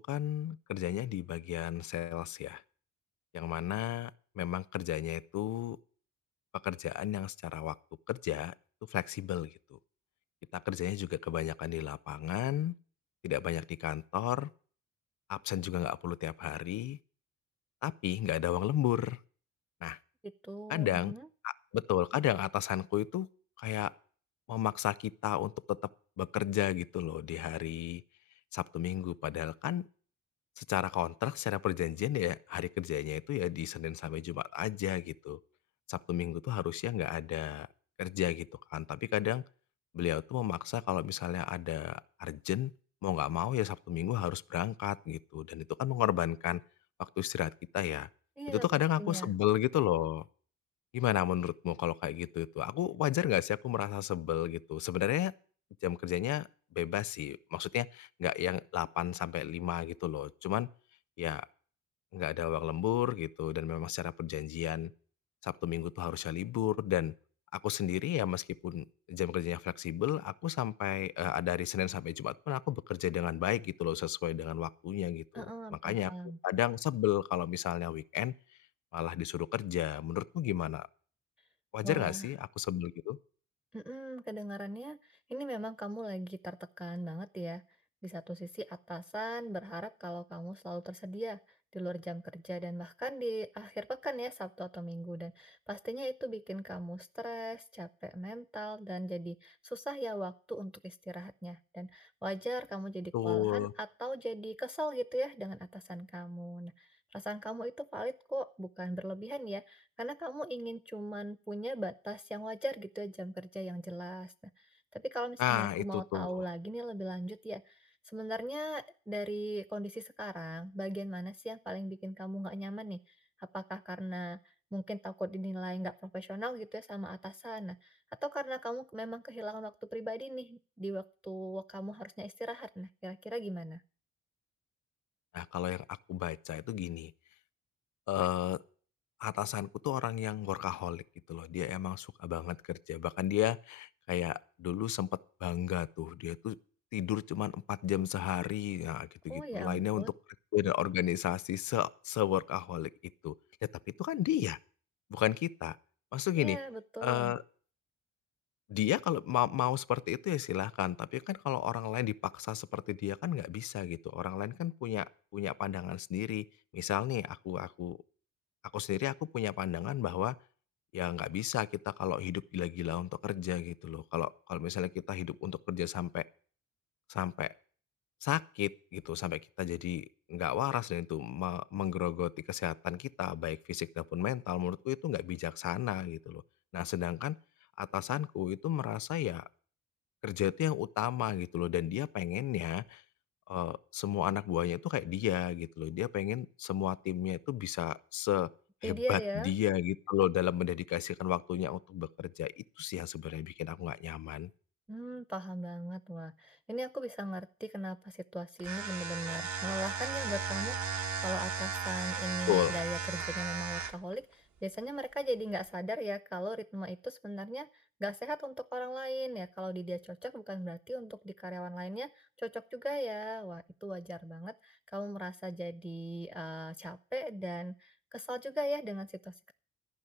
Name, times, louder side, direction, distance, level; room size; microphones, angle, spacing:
voice 1, 0.1-2.6 3.3-4.1 4.4-5.8 6.6-7.7 8.1-8.5 8.9-9.8 10.5-12.7 13.2-14.5 15.3-17.0 17.8-19.2 19.8-20.0 20.7-21.1 21.4-23.3 23.6-23.9 24.5-25.8 26.2-28.0 28.5-29.9 30.6-35.4 35.9-37.7 38.0-39.4 39.9-42.7 43.0-46.6 47.0-48.1 48.5-50.2 50.9-55.3 55.8-56.5 56.7-60.7 61.2-61.5 62.1-64.9 65.4-67.1 67.5-75.5 75.8-76.1 76.4-78.3 78.9-80.9 81.7-83.2 103.1-103.7 115.4-116.4 135.3-137.1 138.1-138.6 139.2-141.0 141.3-145.1 145.4-146.6 146.9-150.1 150.5-152.9 153.2-153.3 154.0-154.6 155.1-155.8 156.1-156.6 157.0-157.4 158.7-165.1 165.3-166.4 166.7-168.0 168.7-170.4 170.9-176.2 177.1-177.5 178.2-186.4 186.7-187.4 187.8-189.4 190.2-193.0 193.5-198.5 198.8-204.5 212.5-212.8, left 13 dB, 75° left, 0.6 m, -33 dB
voice 2, 20.4-21.3 48.4-48.7 49.0-49.3 75.3-76.4 81.8-82.3 83.7-87.6 88.0-91.4 91.7-133.8 149.3-150.1 156.4-157.3 198.8-199.5 204.9-229.5, equal, 5° right, 0.5 m, -39 dB
sound 1, 208.6-214.1, right 6 dB, 70° right, 1.3 m, -36 dB
14.5 x 5.5 x 8.1 m
cardioid pair, 90°, 30 cm